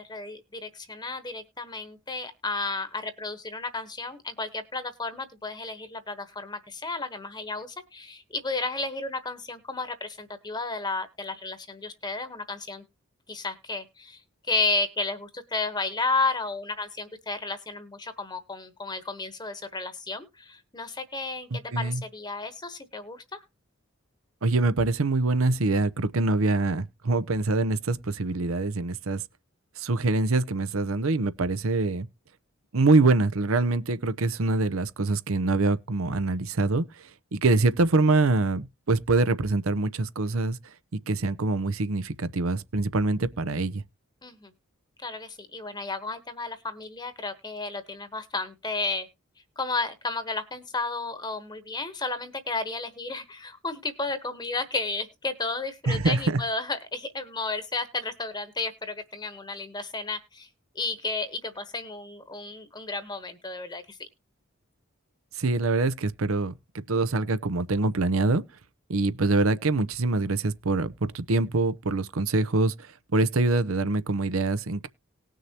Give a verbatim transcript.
redirecciona directamente a, a reproducir una canción en cualquier plataforma. Tú puedes elegir la plataforma que sea, la que más ella use, y pudieras elegir una canción como representativa de la, de la relación de ustedes, una canción quizás que, que, que les guste a ustedes bailar o una canción que ustedes relacionen mucho como con, con el comienzo de su relación. No sé qué, qué te Okey. parecería eso, si te gusta. Oye, me parece muy buena esa idea. Creo que no había como pensado en estas posibilidades, en estas sugerencias que me estás dando y me parece muy buenas. Realmente creo que es una de las cosas que no había como analizado y que de cierta forma, pues puede representar muchas cosas y que sean como muy significativas, principalmente para ella. Ujú, claro que sí. Y bueno, ya con el tema de la familia, creo que lo tienes bastante, como, como que lo has pensado oh, muy bien. Solamente quedaría elegir un tipo de comida que, que todos disfruten y puedo moverse hasta el restaurante y espero que tengan una linda cena y que, y que pasen un, un, un gran momento, de verdad que sí. Sí, la verdad es que espero que todo salga como tengo planeado. Y pues de verdad que muchísimas gracias por, por tu tiempo, por los consejos, por esta ayuda de darme como ideas en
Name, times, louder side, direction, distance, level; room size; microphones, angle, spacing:
voice 1, 0.0-12.8 13.3-14.2 14.5-23.4 44.2-44.5 45.0-49.1 49.6-60.5 60.7-64.1, left 3 dB, 20° left, 1.1 m, -32 dB
voice 2, 21.5-22.0 24.4-29.2 29.8-32.1 32.7-40.6 40.9-43.8 55.9-56.4 65.3-68.4 68.9-74.9, right 3 dB, 90° right, 0.8 m, -25 dB
19.0 x 6.5 x 2.9 m
head